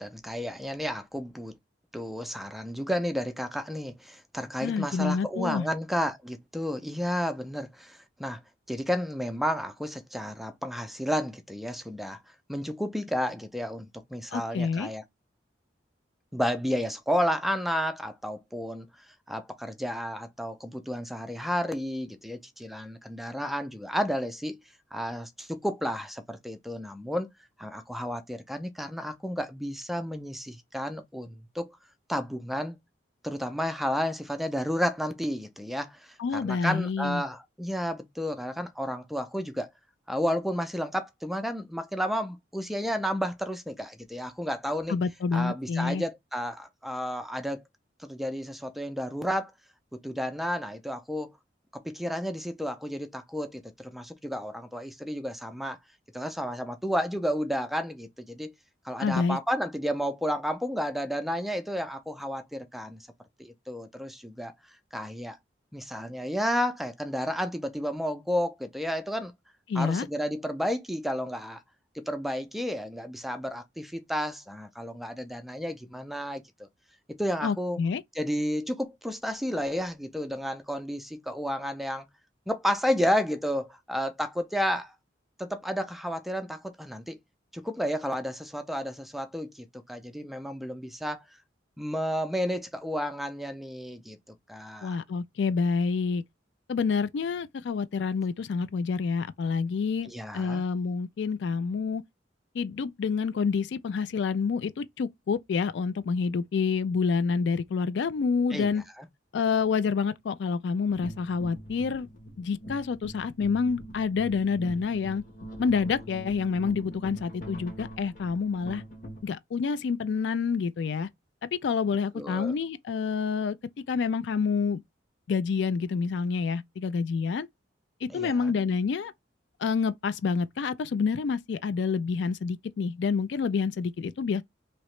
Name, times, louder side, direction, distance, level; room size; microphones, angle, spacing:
voice 1, 0.0-1.5 1.9-8.4 8.7-12.2 12.5-15.0 16.3-18.9 19.3-24.6 24.9-27.3 27.6-31.7 32.1-32.8 33.2-39.7 40.1-45.0 45.3-47.6 48.0-49.5 50.0-51.3 51.7-55.8 56.1-58.5 58.8-63.1 63.4-64.5 64.9-65.4 65.7-69.3 69.7-71.6 72.0-76.4 77.2-77.8 78.1-82.1 82.5-84.9 85.4-87.2 87.5-91.2 91.8-94.2 94.5-95.0 100.0-100.6 108.5-109.1 122.1-122.5 128.1-128.5, equal, ahead, 0.4 m, -32 dB
voice 2, 4.6-5.7 14.3-14.9 36.2-37.2 44.9-46.0 59.0-59.4 69.7-70.1 77.4-78.0 94.8-96.2 96.7-102.0 102.5-108.8 109.3-112.1 112.4-115.2 115.6-118.8 119.2-121.1 121.6-123.6 123.9-124.8 125.3-127.5 128.0-129.1 129.6-134.4, left 5 dB, 75° left, 0.3 m, -28 dB
sound 1, 110.9-119.3, right 1 dB, 45° left, 1.2 m, -43 dB
3.0 x 2.8 x 3.1 m
head